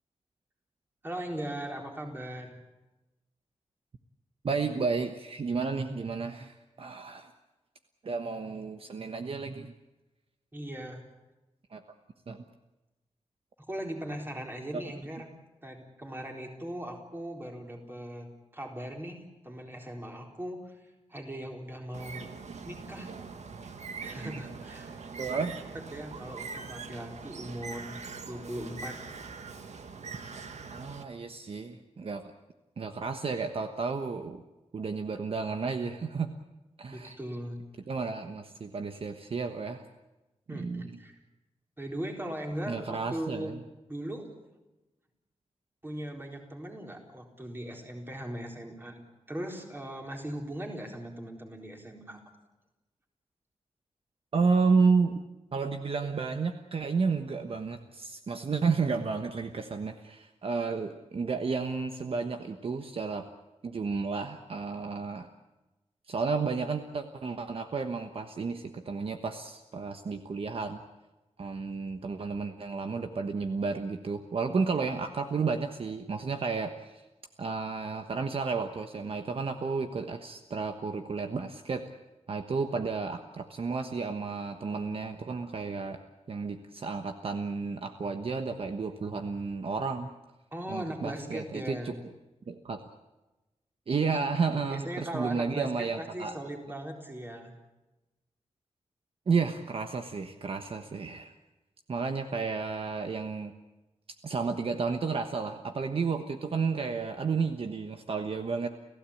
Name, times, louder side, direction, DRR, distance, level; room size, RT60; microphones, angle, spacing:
voice 1, 1.0-2.6 10.5-11.0 13.7-15.3 15.6-20.8 21.1-22.3 22.7-23.1 24.0-25.5 25.7-28.0 28.3-29.0 36.9-37.6 40.5-41.2 41.8-43.6 43.9-44.3 45.8-52.2 90.5-92.0 94.5-97.5, right 1 dB, 20° right, 2 dB, 4.0 m, -39 dB
voice 2, 4.4-7.3 8.0-9.7 11.7-11.8 12.3-12.4 25.2-25.6 30.7-32.2 32.8-34.4 34.7-36.3 36.8-37.2 37.9-39.8 40.5-41.0 42.7-43.6 54.3-55.2 55.5-63.2 63.6-65.3 66.1-70.8 71.4-77.0 77.4-81.9 82.3-86.0 86.3-90.1 90.7-91.9 92.5-92.8 93.9-96.4 99.3-101.3 101.9-103.5 104.2-108.7, right 4 dB, 55° right, 7 dB, 1.2 m, -32 dB
Bird, 21.9-31.0, right 4 dB, 90° right, 1.8 m, -42 dB
30.0 x 15.5 x 8.6 m, 1.1 s
wide cardioid pair, 165°, 11 cm